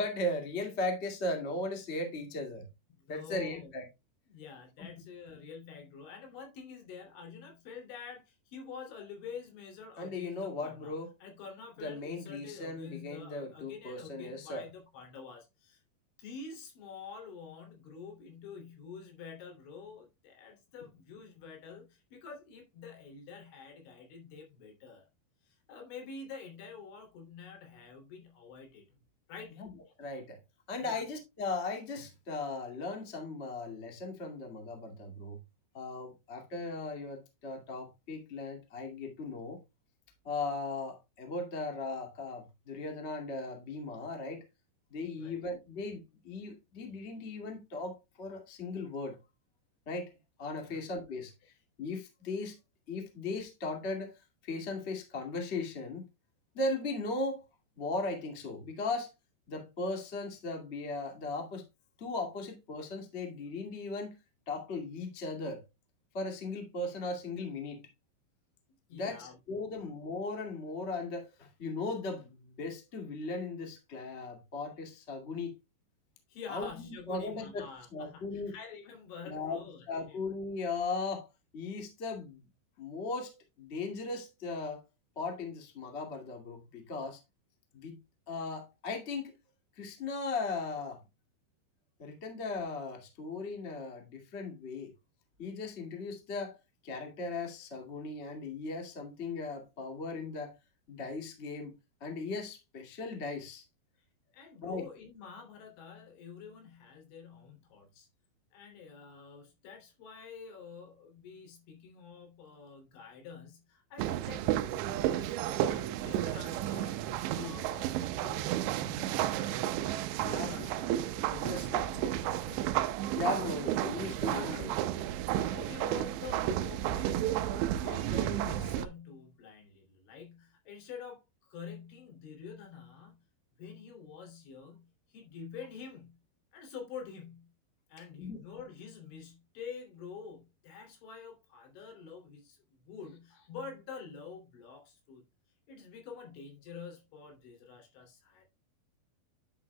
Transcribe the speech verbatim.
But uh, real fact is uh, no one is here to teach us. uh. That's the real Oh, fact. yeah, that's a real fact, bro. And one thing is there, Arjuna felt that he was always measured And you against know the what, Karna, bro? and Karna The felt main insulted reason against behind the the two again and person again is by uh, the Pandavas. These small one group into huge battle, bro. That's the huge battle because if the elder had guided them better, uh, maybe the entire war could not have been avoided. Right? right. And I Yeah. just uh, I just uh, learned some uh, lesson from the Mahabharata, bro. Uh, after uh, your uh, topic, let I get to know uh, about the uh, Ka- Duryodhana and uh, Bhima, right? They Right. even they e- they didn't even talk for a single word, right? On a face on face. If they if they started face on face conversation, there will be no war. I think so because the persons the be uh, the oppos- two opposite persons they didn't even talk to each other for a single person or single minute. That's Yeah. go the more and more, and the, you know the best villain in this cla- part is Saguni. How Yeah, he Shaguni forgot that Mama. Saguni, I remember, uh, bro. I remember. Saguni uh, is the most dangerous uh, part in this Mahabharata, bro. Because with uh, I think Krishna uh, written the story in a different way. He just introduced the character as Saguni, and he has something uh, power in the dice game, and he has special dice. And bro, Right. in Mahabharata, everyone has their own thoughts, and uh, that's why uh, we speaking of uh, guidance. I feel like uh, we are about to enter something deep. Yeah, bro. Don't listen too blindly. Like instead of correcting Duryodhana when he was young, he defend him and support him and ignored his mistake, bro. That's why a father love is good, but the love blocks truth. It's become a dangerous for Dhritarashtra's side.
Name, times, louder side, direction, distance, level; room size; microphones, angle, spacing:
voice 1, 0.0-2.7 3.1-3.8 4.8-4.9 10.0-11.1 11.8-14.7 29.5-29.7 30.0-30.4 30.7-35.4 35.7-39.6 40.2-44.4 44.9-49.2 49.8-50.1 50.4-51.5 51.8-52.6 52.9-56.1 56.5-57.4 57.8-59.1 59.5-61.6 62.0-64.2 64.5-65.6 66.1-67.8 68.9-75.5 76.5-78.6 79.3-79.6 79.9-81.3 81.5-82.5 82.8-84.8 85.1-87.2 87.7-88.0 88.3-89.3 89.8-91.0 92.0-94.9 95.4-96.6 96.8-100.5 100.9-101.7 102.0-103.6 104.6-104.9 117.4-117.6 120.2-120.7 121.3-121.8 123.1-124.7 138.2-138.4, left 3 dB, 65° left, 0.6 m, -37 dB
voice 2, 3.0-3.7 4.3-10.9 11.2-15.8 16.2-25.1 25.5-28.8 29.3-29.9 30.8-31.0 45.2-45.4 50.7-50.8 68.9-69.9 76.3-80.2 87.0-87.1 104.3-108.1 108.5-119.6 120.1-120.7 121.7-122.9 124.3-124.7 125.1-133.2 133.6-136.2 136.5-137.5 137.9-145.2 145.7-148.4, left 6 dB, 80° left, 5.3 m, -47 dB
sound 1, 114.0-128.9, right 13 dB, 80° right, 2.7 m, -32 dB
10.5 x 7.7 x 2.2 m
omnidirectional pair, 5.3 m